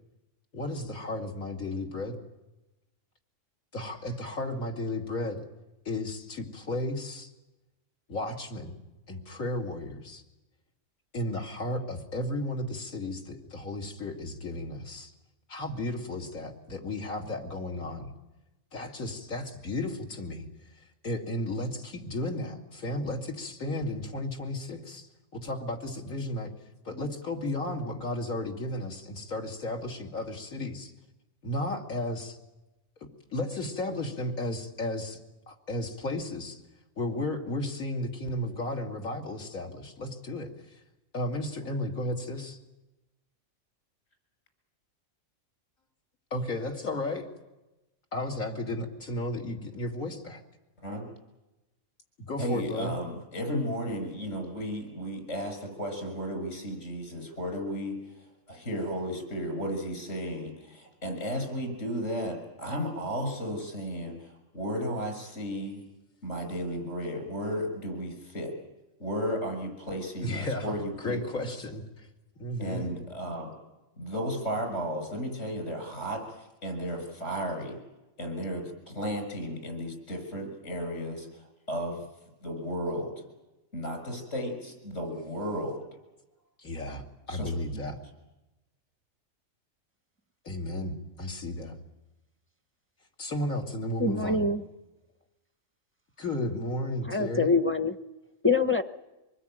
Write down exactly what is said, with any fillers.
What is the heart of my daily bread? The, at the heart of my daily bread is to place watchmen and prayer warriors in the heart of every one of the cities that the Holy Spirit is giving us. How beautiful is that, that we have that going on? That just, that's beautiful to me. And, and let's keep doing that, fam. Let's expand in twenty twenty-six. We'll talk about this at Vision Night, but let's go beyond what God has already given us and start establishing other cities. Not as, let's establish them as, as, as places where we're, we're seeing the kingdom of God and revival established. Let's do it. Uh, Minister Emily, go ahead, sis. Okay, that's all right. I was happy to, to know that you're getting your voice back. Right. Go for hey, it, um, every morning, you know, we, we ask the question, where do we see Jesus? Where do we hear Holy Spirit? What is he saying? And as we do that, I'm also saying, where do I see my daily bread? Where do we fit? Where are you placing us? Yeah, Where are you great question. Mm-hmm. And uh, those fireballs, let me tell you, they're hot and they're fiery and they're planting in these different areas of the world, not the states, the world. Yeah, I so, believe that. Amen. I see that. Someone else, and then we'll Good move morning. on. Good morning, Terry. How's everyone? You know what I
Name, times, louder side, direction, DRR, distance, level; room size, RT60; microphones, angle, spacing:
voice 1, 0.5-2.2 3.7-5.4 5.8-7.3 8.1-8.8 9.1-10.2 11.1-15.1 15.5-18.1 18.7-20.5 20.8-26.5 26.8-30.9 31.4-32.4 33.0-35.2 35.5-36.6 37.0-40.8 41.1-42.6 46.3-47.3 48.1-50.4 52.2-53.0 70.2-72.1 72.4-72.9 86.6-88.0 90.4-91.7 93.2-94.5 96.2-97.5, left 1 dB, 80° left, 1 dB, 3.2 m, -34 dB
voice 2, 52.4-65.8 66.2-68.6 69.0-71.5 72.6-73.5 74.0-77.8 78.2-82.1 82.4-83.1 83.7-85.8 87.3-87.5, equal, 60° left, 5 dB, 7.0 m, -34 dB
voice 3, 94.0-94.6 97.1-97.9 98.4-98.8, left 3 dB, 10° left, 9 dB, 0.7 m, -24 dB
26.0 x 20.5 x 9.1 m, 1.0 s
omnidirectional pair, 1.4 m